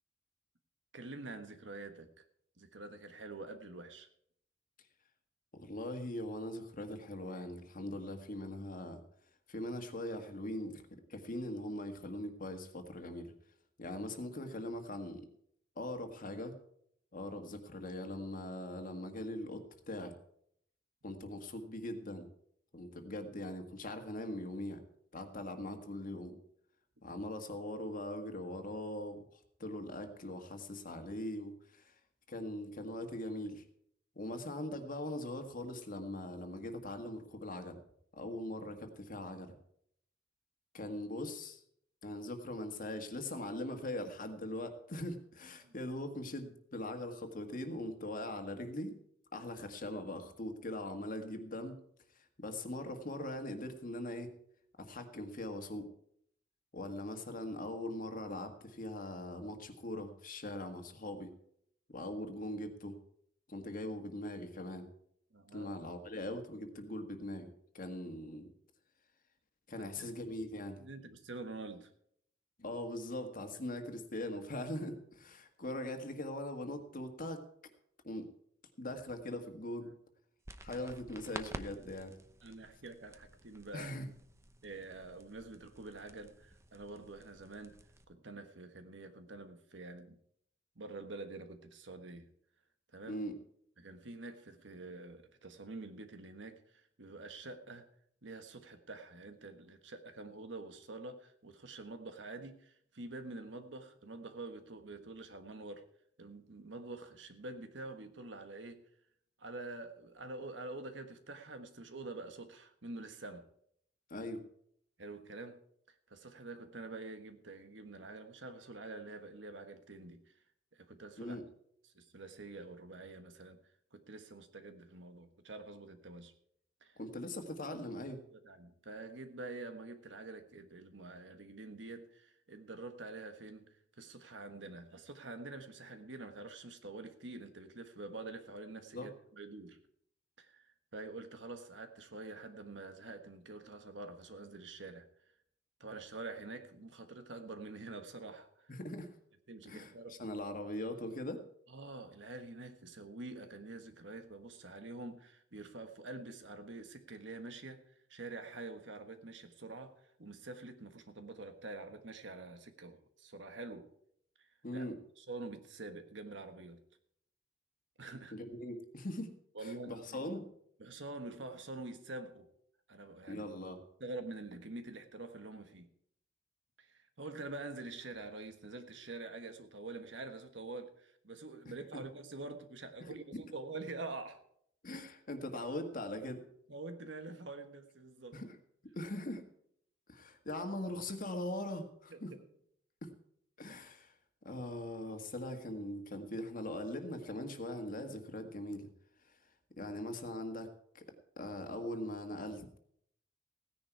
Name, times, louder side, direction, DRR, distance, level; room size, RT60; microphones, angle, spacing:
voice 1, 0.9-2.2 2.6-4.1 45.6-45.7 65.3-65.8 69.8-70.1 70.8-71.9 82.4-83.9 84.6-87.8 88.1-90.2 90.7-92.3 92.9-93.2 93.8-97.9 98.2-105.9 106.2-108.8 109.4-113.5 115.0-115.6 116.1-120.3 120.7-121.4 121.8-123.6 123.9-126.3 126.8-127.0 128.3-139.8 140.4-145.1 145.8-148.7 149.5-150.3 151.7-157.8 158.1-163.9 164.4-164.8 165.2-166.8 168.0-168.3 169.5-170.2 170.8-172.5 172.9-173.4 174.0-175.9 176.8-184.4 186.7-188.4 192.1-192.4, right 2 dB, 75° right, 8 dB, 1.4 m, -47 dB
voice 2, 5.5-9.0 9.5-10.8 11.1-13.3 13.8-15.2 15.8-16.5 17.1-20.1 21.0-22.3 22.7-24.8 25.1-26.4 27.0-29.2 29.6-31.9 32.3-33.6 34.1-37.8 38.1-39.6 40.7-41.6 42.0-49.0 49.3-51.8 52.4-54.3 54.8-55.9 56.7-61.3 61.9-62.9 63.5-64.9 65.5-68.5 69.7-70.8 72.6-77.4 78.0-78.3 78.8-79.9 80.6-82.1 83.7-84.1 93.1-93.3 114.1-114.4 121.2-121.4 127.0-128.2 138.9-139.1 148.7-149.1 149.6-151.4 164.6-165.0 168.3-169.3 169.6-170.5 173.3-173.8 184.8-186.4 188.3-188.5 188.9-189.4 190.1-192.3 193.0-193.1 193.6-194.1 194.4-198.9 199.8-200.7 200.9-201.0 201.4-202.7, left 1 dB, 50° left, 6 dB, 1.7 m, -41 dB
sound 1, 80.4-88.0, right 1 dB, 15° right, 0.8 m, -51 dB
16.0 x 10.0 x 4.7 m, 0.67 s
head